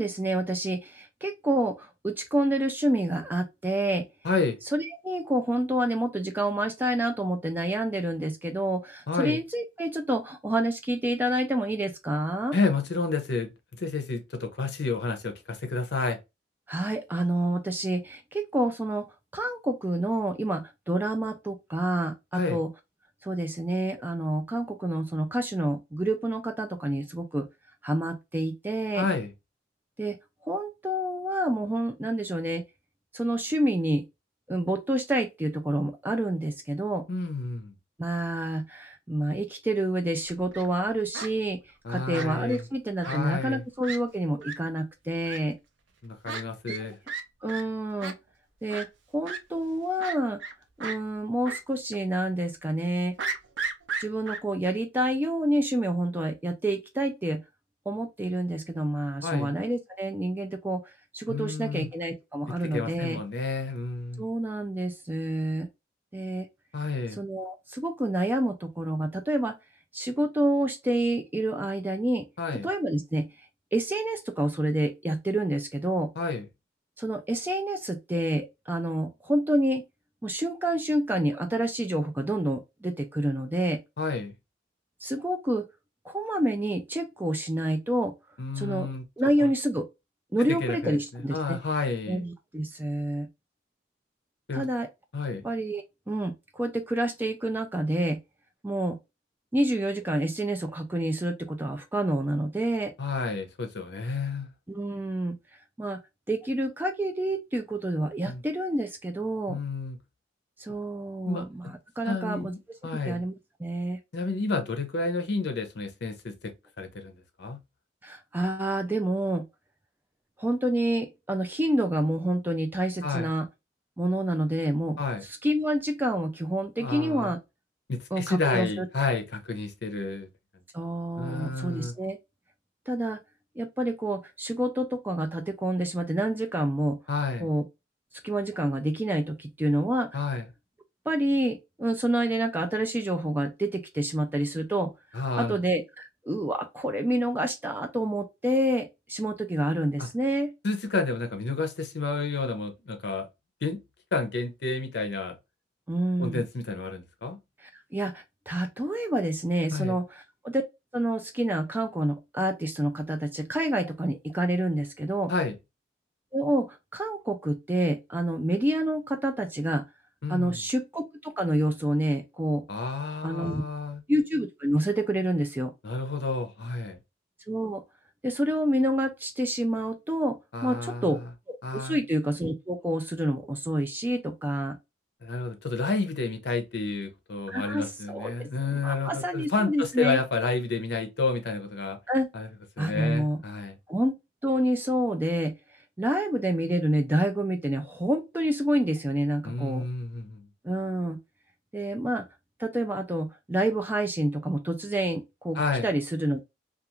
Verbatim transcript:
ですね、私、結構打ち込んでる趣味があって、はい。それにこうほんとはね、もっと時間を回したいなと思って悩んでるんですけど、そはい。れについてちょっとお話聞いていただいてもいいですか？ええ、もちろんです。ぜひぜひちょっと詳しいお話を聞かせてください。はい、あの、私、結構その韓国の今ドラマとか、あはい。と、そうですね、あの、韓国のその歌手のグループの方とかにすごくハマっていて、はい。で、本当はもうほんなんでしょうね、その趣味に、うん、没頭したいっていうところもあるんですけど、うんうん。まあ、まあ、生きてる上で仕事はあるし、家庭はあるしはい。ってなると、なかなかはい。そういうわけにもいかなくて、わかります。うーん。で、本当は、うーん、もう少しなんですかね、自分のこうやりたいように趣味を本当はやっていきたいって思っているんですけど、まあ、しょうがはい。ないですよね。人間ってこう仕うー事をしなきゃいけん。ないとかもある生きていけませんもので、んね。うん。そうなんです。で、はい。その、すごく悩むところが、例えば仕事をしている間に、はい。例えばですね、エスエヌエス とかをそれでやってるんですけど、はい。その エスエヌエス って、あの、ほんとにもう瞬間瞬間に新しい情報がどんどん出てくるので、はい。すごくこまめにチェックをしないと、うーそのん、ちょっ内容とにすぐ乗ついていけり遅れたりしなくですね。はいたんですね。そうなはい。んです。たでだ、やっはい。ぱり、うん、こうやって暮らしていく中で、もうにじゅうよじかん エスエヌエス を確認するってことは不可能なので、はい、そうですよね。うーん、まあ、できる限りっていうことではやっうん。てるんですけうーど、ん。そう、今、まあ、なちかなか難しなみにい時あはい。りますね。ちなみに今どれくらいの頻度でその エスエヌエス チェックされてるんですか？ああ、でも、ほんとに、あの、頻度がもうほんとに大切はい。なものなので、もうはい。隙間時間は基本的にああ、は、うん、見つけ次確認をする第はい、確認してるって感じ。うーそう、そうですん。ね。ただ、やっぱりこう、仕事とかが立て込んでしまって何時間も、はい。こう、隙間時間ができない時っていうのは、やっはい。ぱり、うん、その間になんか新しい情報が出てきてしまったりすると、はい。後で、「うわ、これ見逃した」と思ってしまう時があるんであ、すね。数時間でもなんか見逃してしまうようなもなんか、げん期間限定みたいなうコンテンん。ツみたいのがあるんですか？いや、例えばですね、はい。その、私その好きな韓国のアーティストの方たち、海外とかに行かれるんですけど、はい。を、韓国って、あの、メディアの方たちが、あの、うん。出国とかの様子をね、こう、あの、あ YouTube とかに載せてくれるんですよ。あ、なるほど、はい。そう。で、それを見逃してしまうと、まあ、ちょっと、ああ、ああ、遅いというか、その投稿をするのも遅いしとか、なるほど、ちょっとライブで見たいっていうこともありああ、ますよね。うーそうです。ん、ま、なるほど。まさにファンそうですね。としてはやっぱライブで見ないとみたいなことがうん。あるんですよあね。の、はい。ほんとにそうで、ライブで見れるね、醍醐味ってね、ほんとにすごいんですよね、なんうんうんうんうかこん。う。うん。で、まあ、例えばあと、ライブ配信とかも突然こう来はい。たりするの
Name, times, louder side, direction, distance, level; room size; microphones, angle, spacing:
voice 1, 0.0-4.1 4.7-12.6 16.7-19.1 19.3-22.7 23.2-27.5 27.8-29.1 30.0-30.2 30.4-32.6 33.1-34.0 34.5-37.0 38.0-41.6 41.9-45.6 47.4-48.1 48.6-48.9 49.1-50.4 50.8-53.1 54.0-57.4 57.9-60.8 61.1-63.2 64.2-65.7 66.1-66.5 67.2-69.6 69.9-72.3 72.6-73.3 73.7-76.1 77.0-79.8 80.2-83.8 85.0-85.6 86.1-88.1 88.6-88.9 89.2-89.8 90.3-91.6 92.1-93.3 94.5-94.9 95.4-98.2 98.6-99.0 99.5-102.9 104.7-105.4 105.8-106.0 106.3-109.6 110.6-112.5 113.1-113.3 113.6-114.0 118.0-119.4 120.4-123.5 124.0-127.4 128.1-128.9 130.7-132.2 132.9-133.2 133.6-137.0 137.4-137.6 138.2-140.1 141.1-144.9 145.4-150.5 155.9-156.4 157.9-160.6 160.9-165.3 166.3-169.8 170.3-172.6 173.2-173.6 174.1-175.7 177.5-177.8 178.2-181.2 181.5-184.8 187.5-188.5 188.8-190.2 192.1-192.3 192.8-193.4 193.9-194.1 194.4-195.5 196.0-199.8 200.6-201.2 201.7-202.2 202.6-206.5, right 1 dB, 10° right, 0.3 m, -28 dB
voice 2, 4.2-4.6 9.1-9.4 12.5-13.5 13.8-16.2 22.3-22.6 28.9-29.3 37.1-37.7 41.8-42.7 43.1-43.6 46.0-47.0 59.2-59.5 61.3-61.9 62.5-64.2 66.7-67.2 72.4-72.7 76.2-76.4 84.0-84.3 88.4-89.5 90.5-92.2 94.5-94.7 95.1-95.4 103.0-104.5 108.2-108.4 109.5-110.0 111.3-111.4 112.0-113.2 114.1-116.3 116.8-117.6 123.0-123.3 125.0-125.2 126.8-127.3 127.9-130.3 131.2-131.9 137.1-137.5 140.1-140.5 145.1-145.6 150.0-150.1 150.6-153.3 153.6-153.8 154.1-155.4 156.2-157.4 159.7-160.0 165.3-165.6 170.2-170.6 172.7-174.0 175.8-177.0 180.5-181.2 181.6-182.0 185.2-192.0 192.3-192.5 192.8-193.7 199.4-200.5 205.5-205.9, left 3 dB, 60° left, 0.6 m, -30 dB
Fowl, 40.3-40.7 41.1-41.3 42.1-42.6 43.0-43.2 43.5-43.6 43.8-44.0 44.4-44.5 45.3-45.4 46.3-46.4 46.7-46.8 47.1-47.2 47.5-47.6 48.0-48.1 48.7-48.9 49.3-49.4 50.0-50.5 50.8-51.0 51.5-51.6 51.9-52.0 53.2-54.4, right 5 dB, 75° right, 0.5 m, -33 dB
2.4 x 2.3 x 2.8 m
head